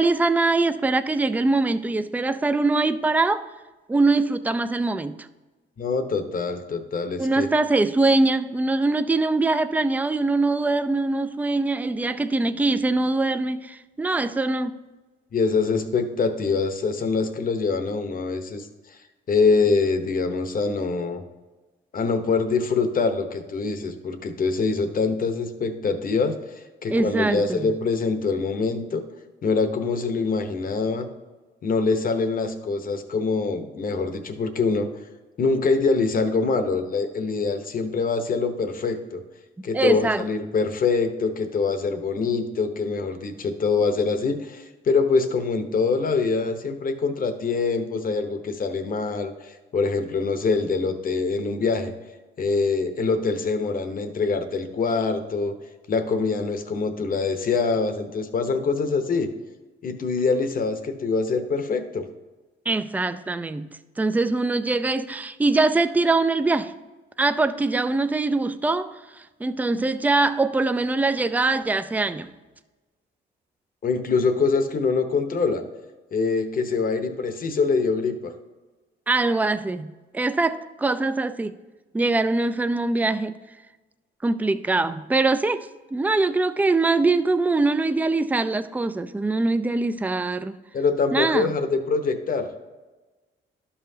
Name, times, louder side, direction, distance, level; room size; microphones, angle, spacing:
voice 1, 0.0-3.5 3.9-5.2 7.2-14.8 26.9-27.7 39.7-40.2 62.7-66.7 67.2-68.9 69.4-72.3 79.1-81.5 81.9-83.3 84.2-90.6 91.1-91.5, right 3 dB, 10° right, 0.4 m, -23 dB
voice 2, 5.8-7.5 15.3-19.0 19.3-21.2 21.9-29.0 29.4-31.1 31.6-34.9 35.4-39.2 39.6-51.9 52.4-55.5 55.9-59.3 59.8-62.1 73.8-75.6 76.1-78.3 90.7-92.5, left 4 dB, 45° left, 0.9 m, -24 dB
12.0 x 5.6 x 2.8 m
cardioid pair, 90°, 20 cm